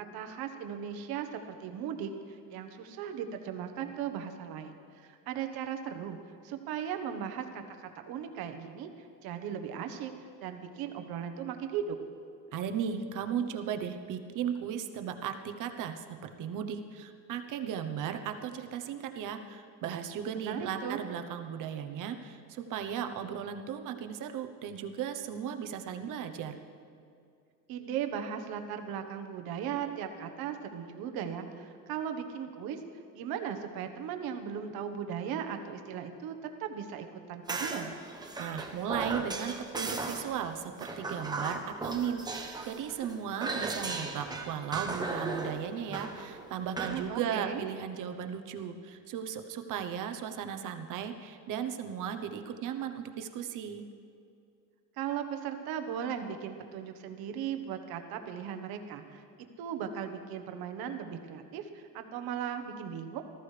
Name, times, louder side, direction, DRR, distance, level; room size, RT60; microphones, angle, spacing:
voice 1, 0.0-4.7 5.0-6.2 6.4-10.1 10.4-12.0 20.3-21.0 27.7-32.8 33.1-36.3 36.6-37.9 46.8-47.7 55.0-59.2 59.6-63.2, right 8 dB, 85° right, 6 dB, 1.2 m, -37 dB
voice 2, 12.5-26.6 38.4-53.8, right 8 dB, 60° right, 7 dB, 0.9 m, -36 dB
sound 1, 37.5-40.3 40.8-43.1 43.4-47.1, right 3 dB, 10° right, 0.8 m, -36 dB
19.0 x 14.0 x 3.3 m, 2.5 s
cardioid pair, 170°, 36 cm